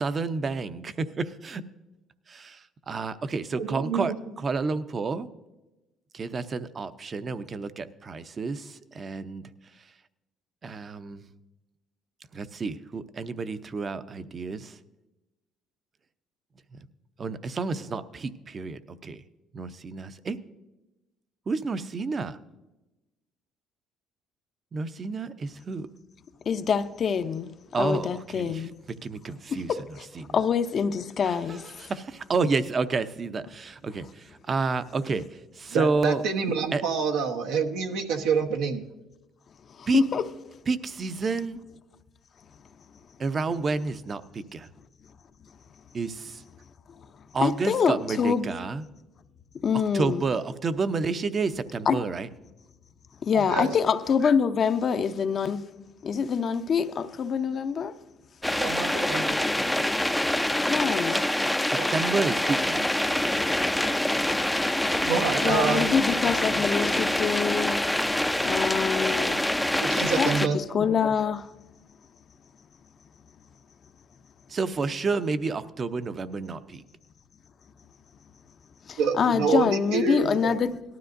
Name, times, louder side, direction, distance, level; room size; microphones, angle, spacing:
voice 1, 0.0-1.6 2.3-5.3 6.1-9.5 10.6-11.2 12.3-14.8 17.2-19.2 19.5-20.4 21.5-22.4 24.7-25.9 27.7-28.7 29.0-29.7 30.1-30.4 31.2-36.2 36.7-36.8 39.9-40.0 40.7-41.6 43.2-44.7 45.9-46.4 47.3-48.8 49.9-52.3 61.6-62.9 74.5-76.8, right 4 dB, 35° right, 0.6 m, -30 dB
voice 2, 3.6-4.2 35.7-38.8 53.3-53.7 58.6-59.7 61.8-61.9 64.8-65.9 69.8-70.6 79.0-80.5, right 5 dB, 90° right, 1.1 m, -27 dB
voice 3, 26.5-27.5 27.8-28.7 29.5-30.1 30.3-31.9 39.8-40.3 47.4-48.5 49.5-50.3 51.9-52.0 53.2-55.7 56.0-58.0 60.7-61.2 65.4-67.9 68.4-69.4 70.2-71.5 78.9-80.8, left 6 dB, 45° left, 0.6 m, -26 dB
sound 1, 58.4-70.5, left 1 dB, 5° left, 0.4 m, -25 dB
18.0 x 12.5 x 2.6 m
cardioid pair, 90°, 0 cm